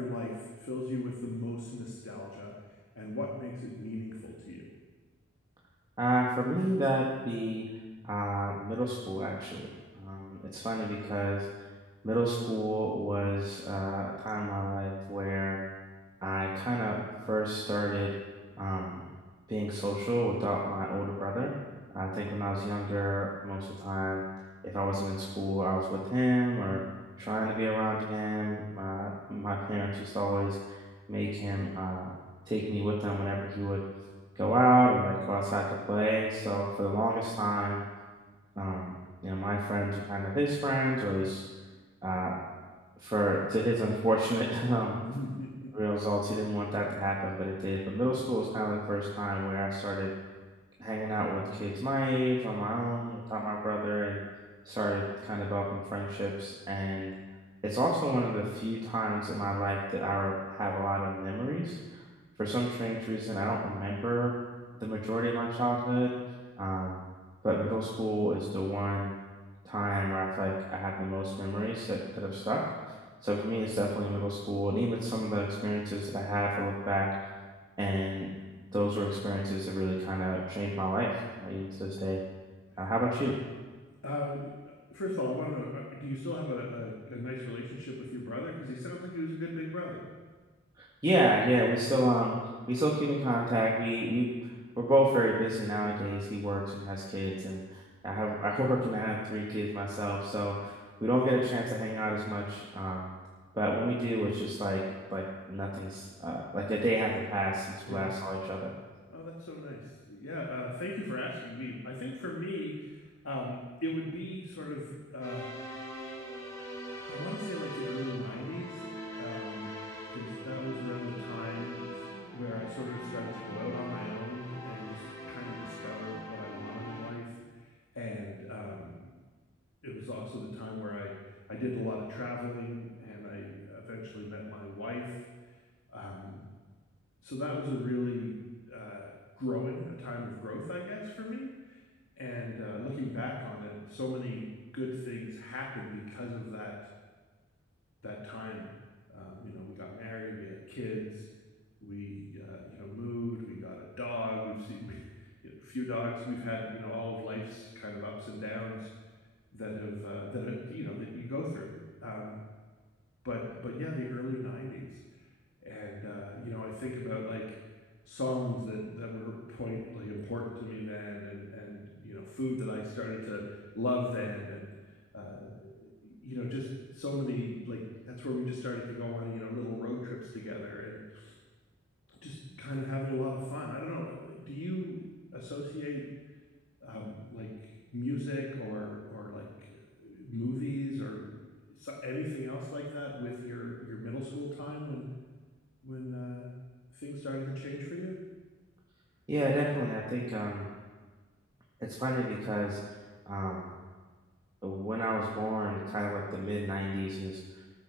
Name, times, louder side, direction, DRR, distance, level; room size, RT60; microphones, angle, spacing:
voice 1, 0.0-2.5 3.0-4.7 45.0-45.7 84.0-90.0 107.9-108.1 109.1-115.5 116.0-116.1 116.8-118.9 119.2-119.7 120.1-127.4 127.9-129.1 129.8-131.1 131.5-135.2 135.9-136.5 137.2-138.4 138.7-141.8 142.2-144.5 144.7-146.7 148.0-148.7 149.1-151.3 151.8-158.9 159.5-161.7 162.0-162.4 163.2-165.0 165.6-167.6 168.1-174.7 175.1-177.8 178.1-181.3 182.2-185.1 185.3-186.0 186.8-191.5 191.8-195.1 195.8-196.5 196.9-198.2, left 1 dB, 85° left, -1 dB, 2.2 m, -38 dB
voice 2, 6.0-7.7 8.0-9.7 9.9-11.7 12.0-15.6 16.2-17.0 17.2-18.1 18.6-19.0 19.5-21.5 21.9-24.2 24.6-26.8 27.2-30.8 31.1-32.1 32.5-33.8 34.4-37.8 38.6-38.9 39.2-41.4 42.0-42.4 43.0-45.0 45.7-50.1 50.8-54.2 54.7-57.1 57.6-62.0 62.4-64.3 64.8-67.0 67.4-69.1 69.6-72.9 73.2-77.4 77.8-78.3 78.7-82.2 82.8-83.3 90.8-92.4 92.7-100.8 101.0-103.1 103.5-104.8 105.1-108.7 199.3-200.7 201.8-202.8 203.3-203.7 204.6-207.4, right 1 dB, 20° right, -3 dB, 1.8 m, -31 dB
sound 1, 115.2-127.1, equal, 15° left, 3.1 m, -42 dB
19.5 x 14.5 x 4.9 m, 1.4 s
head